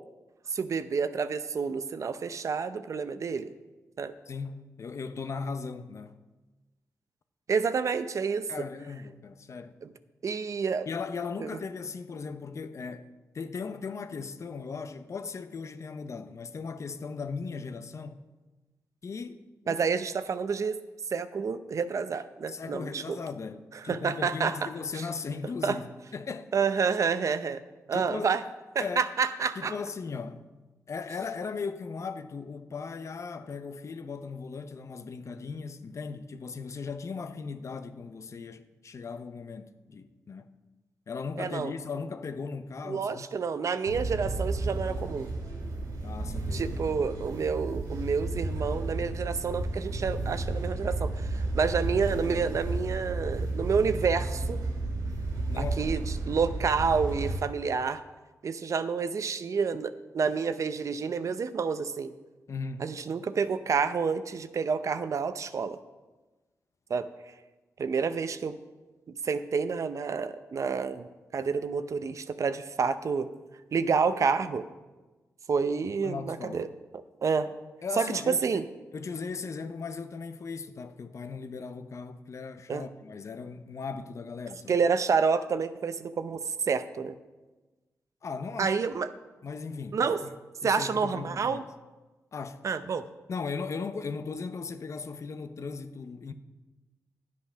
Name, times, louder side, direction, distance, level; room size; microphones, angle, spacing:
voice 1, 0.5-3.5 4.0-4.1 7.5-8.5 9.8-9.9 10.2-10.9 11.4-11.5 19.7-20.8 21.1-23.2 23.9-24.6 24.9-25.1 25.6-25.8 26.5-27.6 27.9-28.4 28.7-29.7 41.4-41.7 42.9-45.3 46.5-54.6 55.8-58.0 58.4-62.1 62.8-65.8 66.9-67.1 67.8-68.6 69.2-73.3 73.7-74.7 75.5-76.7 77.2-77.5 78.0-78.6 82.7-82.9 84.7-87.1 88.6-89.1 89.9-90.2 90.6-91.6 92.6-93.0, right 5 dB, 60° right, 0.6 m, -29 dB
voice 2, 4.3-6.2 8.5-9.8 10.9-13.1 13.3-18.2 19.0-19.8 22.5-26.5 27.9-28.4 28.8-29.1 29.6-30.4 30.9-40.5 41.1-43.3 46.0-47.0 55.5-55.9 62.5-62.9 76.0-76.6 77.8-78.6 78.9-84.8 88.2-88.8 89.4-90.3 90.6-91.6 92.3-92.7 93.3-96.3, left 5 dB, 55° left, 0.7 m, -37 dB
sound 1, 43.9-57.4, right 2 dB, 90° right, 2.9 m, -32 dB
10.5 x 8.4 x 5.7 m
cardioid pair, 80°, 6 cm